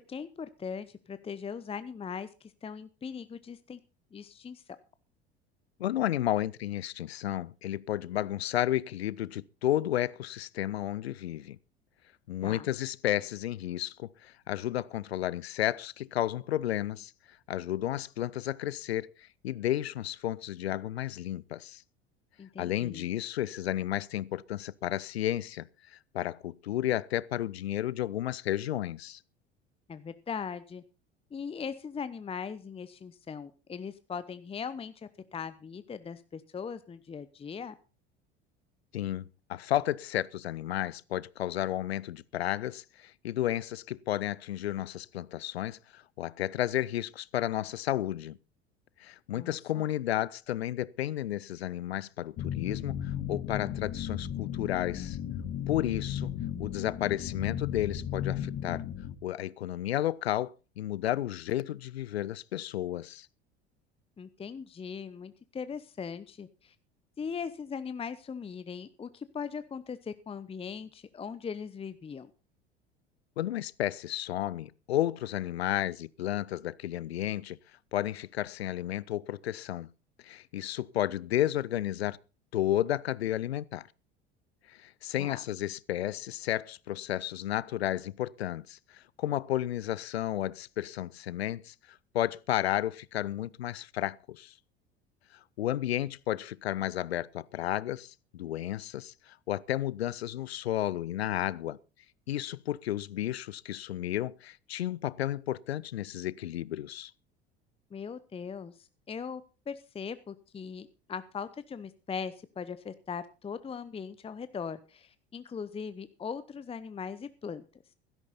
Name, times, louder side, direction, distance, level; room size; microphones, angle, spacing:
voice 1, 0.1-3.8 4.1-4.6 12.4-12.7 22.4-23.1 29.9-30.8 31.3-37.8 49.3-49.8 64.2-66.7 67.2-72.3 85.2-85.4 107.9-109.4 109.7-117.6, left 6 dB, 20° left, 0.9 m, -40 dB
voice 2, 5.8-11.6 12.3-17.1 17.5-21.8 22.6-29.2 38.9-48.4 49.0-55.2 55.7-56.3 56.6-58.9 59.2-63.3 73.4-77.6 77.9-79.9 80.2-82.2 82.5-83.9 84.7-94.5 95.6-101.8 102.3-107.1, left 13 dB, 75° left, 0.6 m, -32 dB
sound 1, 52.4-59.2, left 10 dB, 45° left, 2.4 m, -35 dB
16.0 x 12.5 x 4.2 m
figure-of-eight pair, 70°, 32 cm